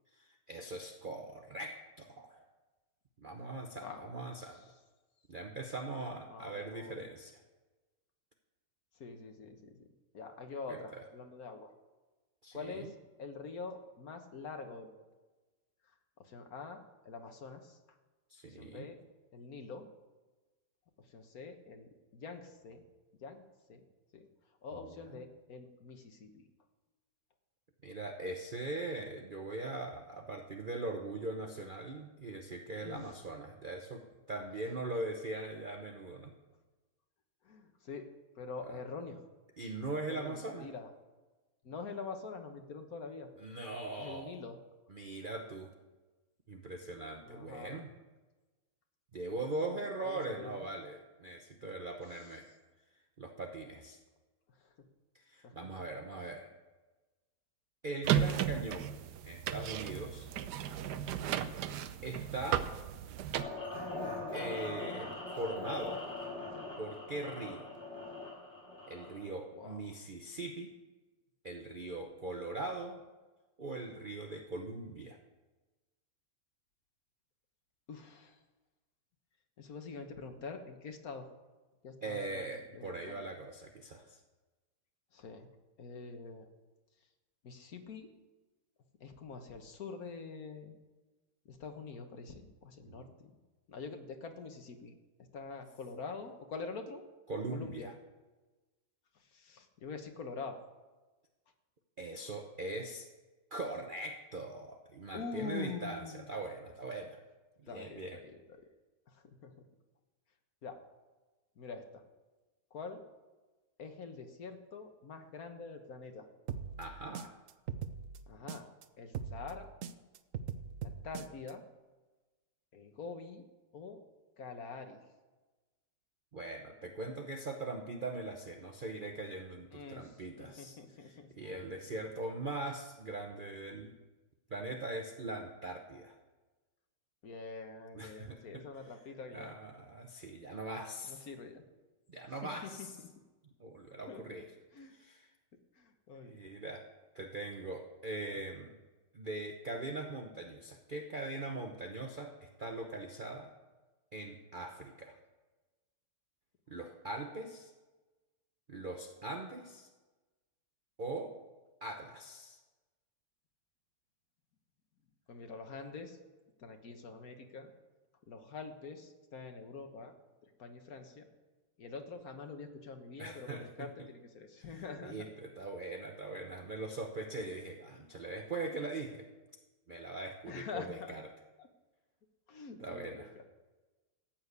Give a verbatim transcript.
Eso es correcto. Vamos avanzando, vamos Vamos. avanzando. Ya empezamos a, a ver Vamos. diferencias. Sí, sí, sí, sí, sí. Ya, aquí va otra, Esta- hablando de agua. ¿Cuál es Sí, el río más largo del mundo? Opción A, el Amazonas. Opción sí. B, el Nilo. Opción C, el Yangtze. Yangtze, ¿sí? O opción Ya. D, el Mississippi. Mira, ese yo voy a, a partir del orgullo nacional y decir que es el Amazonas. Ya eso también nos lo decían ya a menudo, ¿no? Sí, pero erróneo. Y no es el Es Amazonas. mentira. No es el Amazonas, nos mintieron toda la vida. Es el No. Nilo. Mira tú. Impresionante. Ajá. Bueno, llevo dos Vamos errores. No, subiendo. vale. Necesito de verdad ponerme los patines. Vamos a ver, vamos a ver. El Gran Cañón en Estados Unidos está eh, formado por qué río? ¿El río Wow. Mississippi, el río Colorado o el río de Columbia? Eso básicamente preguntar en qué estado. Ya está Eh, por ahí va la demostrado. cosa, quizás. Sí. Eh, Mississippi es como hacia el sur de, de Estados Unidos, parece. O hacia el norte. No, yo cre- descarto Mississippi. Está Colorado. ¿O cuál era el otro? Columbia. Columbia. Yo voy a decir Colorado. Eso es correcto. Y mantiene distancia. Está Uh. bueno, está bueno. Está Bien, bien, está bien. bien, está bien. Ya. Mira esta. ¿Cuál es el desierto más grande del planeta? Ajá. Ajá. ¿El Sahara, la Antártida, el Gobi o Kalahari? Bueno, te cuento que esa trampita me la sé. No seguiré cayendo en tus Mm. trampitas. Y el desierto más grande del planeta es la Antártida. Bien, bien. Sí, esa es una trampita que Ah, sí, ya no no más. sirve ya. Ya no más. No volverá a ocurrir. Ay. Mira, te tengo eh, de cadenas montañosas. ¿Qué cadena montañosa está localizada en África? ¿Los Alpes, los Andes o Atlas? Pues mira, los Andes están aquí en Sudamérica, los Alpes están en Europa, entre España y Francia, y el otro jamás lo había escuchado en mi vida, pero por descarte tiene que ser ese. Viste, está buena, está buena. Me lo sospeché y dije, cónchale, después de que la dije, me la va a descubrir por descarte. Está Sí, por buena. descarte.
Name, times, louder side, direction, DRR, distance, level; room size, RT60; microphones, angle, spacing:
voice 1, 0.1-2.4 3.2-4.6 5.3-7.4 10.7-11.0 12.4-12.9 18.3-18.9 24.7-25.2 27.8-34.0 34.3-36.3 39.6-40.7 43.4-44.4 44.9-45.7 46.5-47.9 49.1-52.5 53.2-54.0 55.1-56.5 57.8-58.9 59.2-60.3 62.0-62.7 64.3-66.0 66.8-67.7 68.9-70.7 71.4-73.0 73.6-75.2 82.0-84.2 92.8-93.1 97.3-97.9 102.0-103.1 103.5-107.2 107.6-108.2 116.8-117.3 126.3-134.0 134.5-136.2 137.9-138.6 139.3-141.2 142.1-142.9 143.6-144.5 144.9-145.3 146.2-146.8 147.1-148.8 149.1-153.5 154.1-155.2 156.7-157.7 158.7-159.9 161.0-161.3 161.8-162.6 173.2-174.1 174.6-179.3 179.9-181.3 182.8-183.3, right 2 dB, 35° right, 3 dB, 0.9 m, -41 dB
voice 2, 3.8-4.1 6.3-7.1 9.0-9.9 10.1-11.7 12.5-14.9 16.2-17.8 18.5-19.0 19.3-19.9 21.0-22.8 23.2-23.4 23.7-23.9 24.1-24.3 24.6-26.4 32.7-33.1 37.4-38.1 38.4-39.2 40.1-40.9 41.6-43.3 44.0-44.6 47.3-47.8 49.6-50.7 52.1-52.3 54.5-54.9 55.4-55.6 69.6-69.8 77.9-78.4 79.6-81.3 81.8-83.3 85.1-85.5 85.8-86.5 87.4-88.1 89.0-90.8 91.5-93.3 93.7-94.9 95.3-97.1 97.5-97.9 99.3-100.6 105.1-106.4 107.7-108.6 109.1-109.5 110.6-110.8 111.6-112.0 112.7-113.0 113.8-116.3 118.3-118.7 119.0-119.7 120.8-121.6 122.7-123.5 123.7-124.0 124.4-125.0 129.7-130.1 130.4-131.3 137.2-139.5 141.1-141.6 142.4-143.1 144.1-144.2 144.7-144.9 145.8-146.3 165.3-166.2 166.6-167.7 168.3-170.1 170.6-171.3 171.8-175.3 180.5-181.1 181.6-181.7 182.5-183.4, left 4 dB, 60° left, 5 dB, 1.8 m, -45 dB
sound 1, 58.0-63.4, right 9 dB, 85° right, 1.3 m, -34 dB
sound 2, 63.4-69.3, left 2 dB, 20° left, 5.1 m, -41 dB
sound 3, 116.5-118.8 119.1-121.5, right 7 dB, 60° right, 1.0 m, -41 dB
14.5 x 9.0 x 8.2 m, 1.2 s
omnidirectional pair, 1.7 m